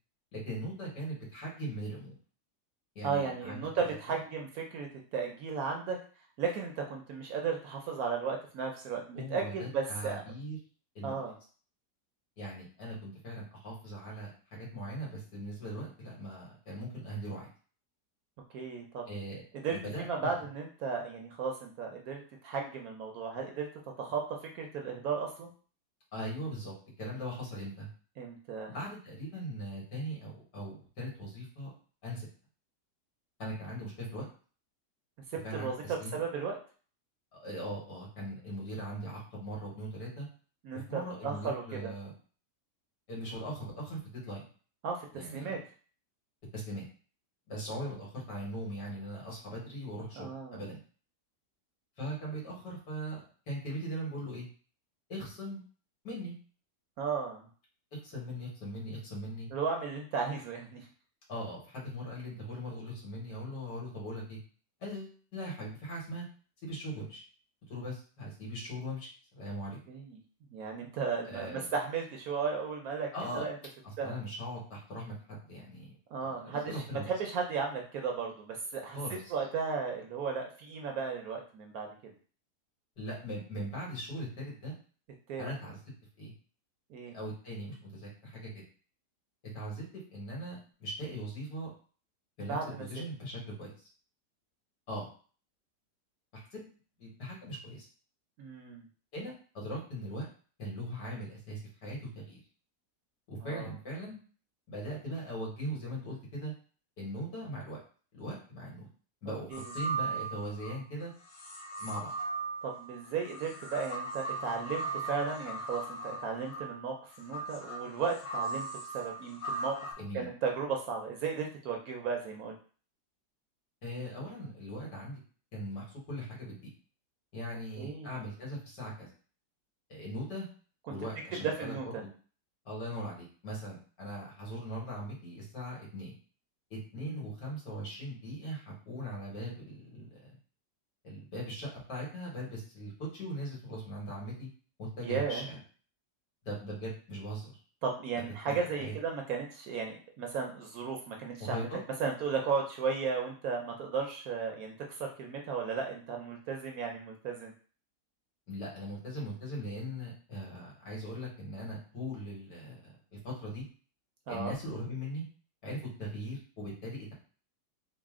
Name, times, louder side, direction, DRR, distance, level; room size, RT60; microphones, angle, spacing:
voice 1, 0.3-2.2 3.0-3.6 9.2-10.6 11.0-11.2 12.4-17.5 19.1-19.4 19.7-20.4 26.1-27.9 28.7-31.7 32.0-32.3 33.4-34.3 35.4-36.2 37.3-40.3 40.7-42.1 43.1-44.4 45.1-45.6 46.5-46.8 47.5-50.8 52.0-54.5 55.1-55.6 56.0-56.3 57.9-59.5 61.3-64.4 64.8-66.3 66.6-67.2 67.7-69.8 71.2-71.7 73.1-73.5 73.8-75.9 76.2-77.1 78.9-79.3 83.0-84.7 85.4-85.8 86.2-86.3 87.1-88.6 89.5-89.8 90.1-91.7 92.4-93.9 94.9-95.1 96.3-96.7 97.0-97.9 99.1-100.3 100.6-102.4 103.3-104.2 104.7-106.5 107.0-107.8 108.1-108.9 109.2-109.5 109.7-111.1 111.8-112.2 120.0-120.3 123.8-125.2 125.5-126.7 127.3-129.1 129.9-130.5 130.9-132.1 132.7-136.1 136.7-140.4 141.0-144.5 144.8-145.6 146.5-147.6 148.1-148.9 151.4-151.8 158.5-162.8 163.1-163.6 164.3-165.2 165.6-167.1, equal, 75° left, -4 dB, 2.1 m, -40 dB
voice 2, 3.0-6.0 6.4-10.2 11.0-11.3 18.5-19.0 19.5-23.7 24.0-24.2 24.5-25.5 28.2-28.8 35.5-36.6 40.6-41.9 44.8-45.1 45.3-45.6 50.2-50.6 57.0-57.5 59.5-60.9 69.9-70.2 70.5-73.5 74.0-74.1 76.1-82.1 85.3-85.5 86.9-87.2 92.5-92.9 98.4-98.9 103.4-103.7 109.5-109.7 112.6-118.7 118.9-119.8 120.1-122.5 127.8-128.2 130.9-131.0 131.3-132.0 137.0-137.3 145.0-145.5 147.8-151.7 152.0-157.5 164.3-164.5, right 5 dB, 65° right, 1 dB, 1.0 m, -35 dB
sound 1, 109.5-110.8 111.3-119.9, right 3 dB, 60° left, 0.7 m, -38 dB
4.0 x 2.1 x 3.6 m, 0.40 s
omnidirectional pair, 1.8 m